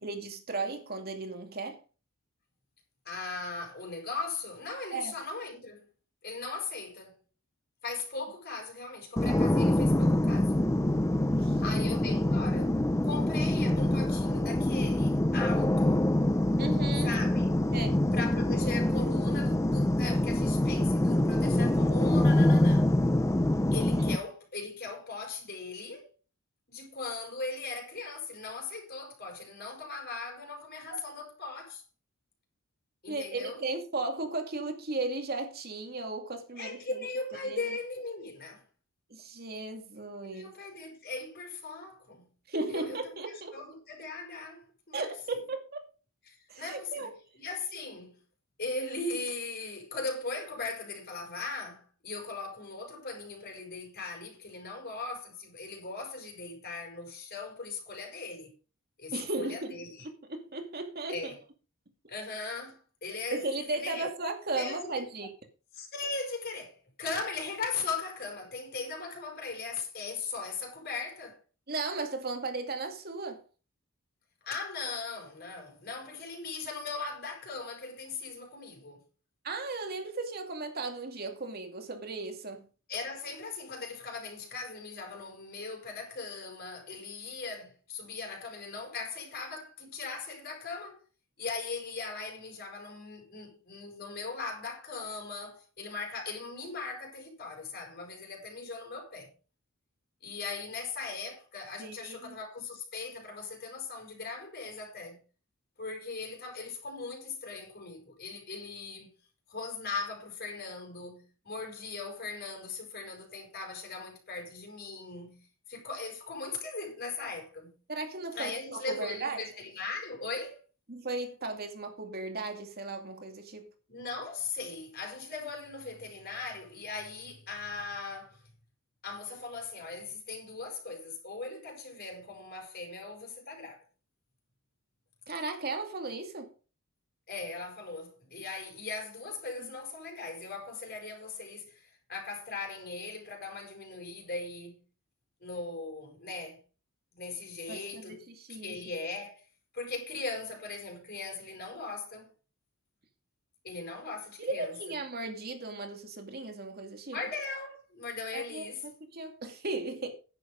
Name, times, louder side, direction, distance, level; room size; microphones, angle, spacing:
voice 1, 0.0-1.8 4.9-5.1 11.3-11.8 16.6-17.1 17.7-17.9 24.0-24.1 30.9-31.0 33.1-37.1 37.4-37.6 39.1-40.5 42.5-43.6 44.9-45.8 46.5-47.1 59.1-59.8 60.0-61.3 63.3-65.3 71.7-73.4 79.4-82.7 101.8-102.4 117.9-119.4 120.9-123.7 135.3-136.5 139.6-139.7 147.7-148.7 154.4-157.2 158.3-160.1, right 3 dB, 45° right, 2.3 m, -36 dB
voice 2, 3.1-5.9 6.2-7.2 7.8-10.6 11.6-16.2 17.0-17.7 18.1-22.9 23.7-26.1 26.7-31.8 33.0-33.6 36.5-38.6 40.2-42.3 42.7-45.1 46.3-48.2 48.6-58.5 59.0-60.1 61.1-61.4 62.1-63.4 63.7-64.1 64.6-65.0 65.7-71.4 74.4-79.0 82.9-91.0 91.4-99.3 100.2-105.2 105.8-109.1 109.5-115.4 115.7-117.7 118.3-120.6 123.9-128.4 129.0-133.8 137.3-144.8 145.4-146.6 147.1-149.4 149.7-152.3 153.6-155.0 157.1-158.8, left 4 dB, 45° left, 5.6 m, -39 dB
sound 1, 9.2-24.2, left 1 dB, 15° left, 0.6 m, -25 dB
10.5 x 9.5 x 5.2 m
head